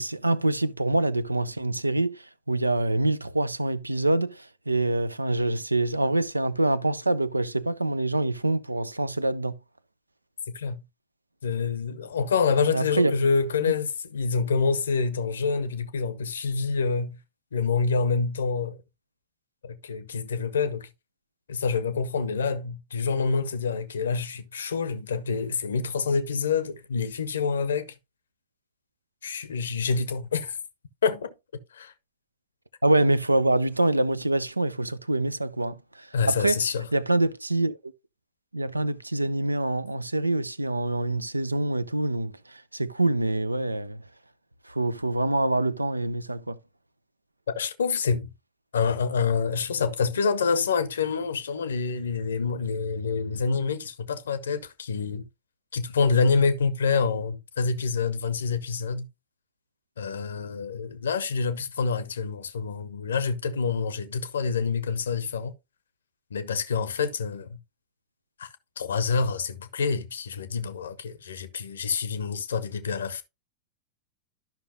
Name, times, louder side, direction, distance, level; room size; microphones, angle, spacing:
voice 1, 0.0-9.6 12.7-13.1 32.8-36.6 36.9-37.8 38.5-44.0 44.7-46.6, right 2 dB, 85° right, 0.4 m, -25 dB
voice 2, 11.4-17.2 17.5-18.8 19.6-20.9 21.5-27.9 29.2-30.6 31.0-31.3 31.7-31.9 36.1-36.9 47.5-48.3 48.7-55.3 55.7-59.1 60.0-65.5 66.3-67.6 68.4-68.5 68.8-73.2, left 5 dB, 65° left, 0.8 m, -27 dB
12.0 x 5.7 x 2.7 m
figure-of-eight pair, 90°, 0 cm